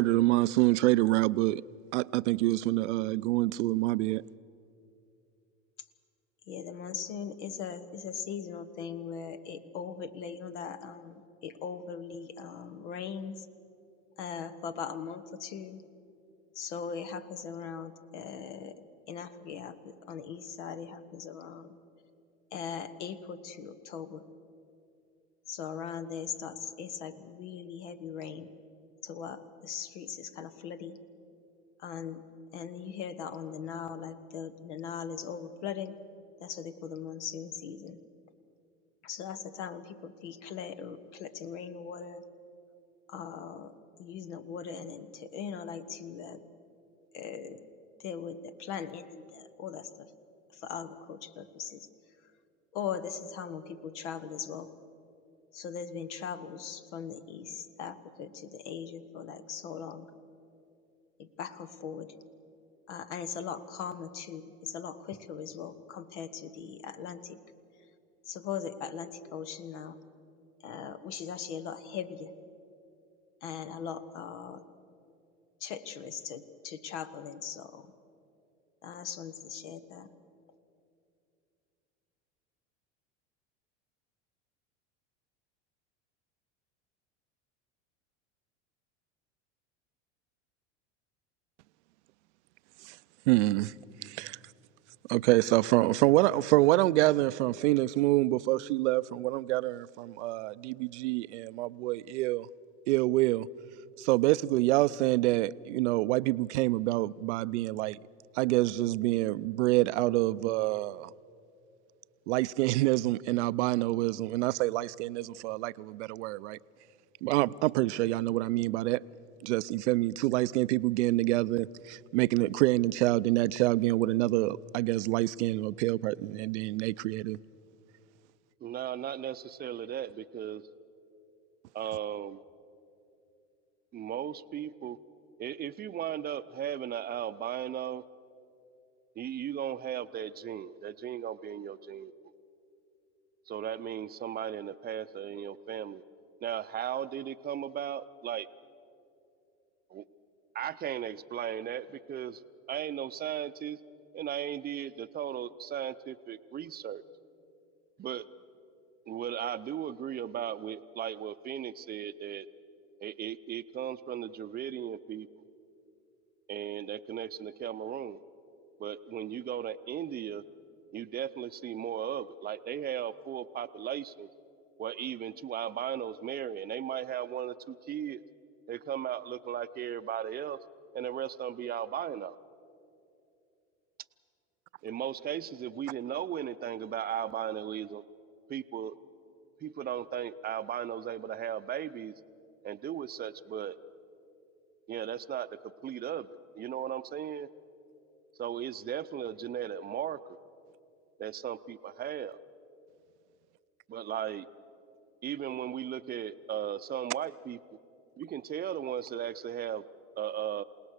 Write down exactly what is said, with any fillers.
the Monsoon Trader route, but I, I think you was going to uh, go into it. My bad. Yeah, the monsoon is a is a seasonal thing where it over like you know that um it overly um rains uh for about a month or two. So it happens around uh in Africa. It happens on the east side. It happens around uh April to October. So around there it starts. It's like really heavy rain to what the streets is kind of flooding, and and you hear that on the Nile, like the the Nile is over flooding. That's what they call the monsoon season. So that's the time when people be collect, collecting rainwater, uh, using up water, and then to you know like to uh, uh, deal with the planting and the, all that stuff for agriculture purposes. Or this is how when people travel as well. So there's been travels from the East Africa to the Asia for like so long, like back and forward. Uh, and it's a lot calmer too. It's a lot quicker as well compared to the Atlantic. Suppose the Atlantic Ocean now, uh, which is actually a lot heavier and a lot uh, treacherous to, to travel in. So I just wanted to share that. Hmm. Okay, so from from what I, from what I'm gathering from Phoenix Moon before she left, from what I'm gathering from uh, D B G and my boy Ill Ill Will, so basically y'all saying that you know white people came about by being like I guess just being bred out of uh, light skinism and albinoism, and I say light skinism for lack of a better word, right? But I'm, I'm pretty sure y'all know what I mean by that. Just, you feel me, two light-skinned people getting together, making it, creating a child, then that child getting with another, I guess, light-skinned or pale person, and then they created. No, not necessarily that, because um, most people, if you wind up having an albino, you, you gonna have that gene. That gene gonna be in your gene pool. So that means somebody in the past or in your family. Now, how did it come about? Like, I can't explain that because I ain't no scientist and I ain't did the total scientific research. But what I do agree about with, like what Phoenix said, that it, it, it comes from the Dravidian people and that connection to Cameroon. But when you go to India, you definitely see more of it. Like they have full populations where even two albinos marry, and they might have one or two kids. They come out looking like everybody else, and the rest of them be albino. In most cases, if we didn't know anything about albinism, people people don't think albinos able to have babies and do with such, but yeah, that's not the complete of it. You know what I'm saying? So it's definitely a genetic marker that some people have. But like, even when we look at uh, some white people, you can tell the ones that actually have a, a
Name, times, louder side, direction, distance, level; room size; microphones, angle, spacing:
voice 1, 0.0-1.6 1.9-4.2 92.9-93.0 93.3-93.7 94.0-94.4 95.1-102.5 102.9-103.5 104.0-108.0 108.4-111.1 112.3-116.6 117.2-119.0 119.4-127.4, right 18 dB, 75° right, 0.6 m, -27 dB
voice 2, 6.5-13.5 14.2-15.8 16.5-18.8 19.1-21.8 22.5-24.3 25.5-28.5 29.0-31.0 31.8-32.2 32.5-35.9 36.4-38.0 39.0-42.2 43.1-43.7 44.0-46.4 47.1-47.6 48.0-50.1 50.5-51.9 52.7-54.7 55.5-60.1 61.2-62.1 62.9-67.4 68.2-70.0 70.6-72.3 73.4-74.6 75.6-77.9 78.8-80.1, left 7 dB, 75° left, 1.2 m, -40 dB
voice 3, 128.6-130.6 131.7-132.4 133.9-135.0 135.4-138.0 139.2-142.1 143.5-146.0 146.4-148.5 149.9-150.0 150.5-152.4 152.7-153.8 154.1-157.0 158.0-158.2 159.1-162.5 163.0-165.3 166.5-168.2 168.8-170.4 170.9-174.3 174.8-178.2 178.7-180.6 180.9-182.4 184.8-188.0 188.5-189.0 189.6-192.1 192.6-193.8 194.9-195.5 195.8-196.3 196.5-197.5 198.4-200.2 201.2-202.4 203.9-204.5 205.2-207.6 208.2-209.8 210.2-210.6, right 10 dB, 25° right, 0.6 m, -36 dB
27.5 x 18.5 x 6.5 m
hypercardioid pair, 100°, 35 cm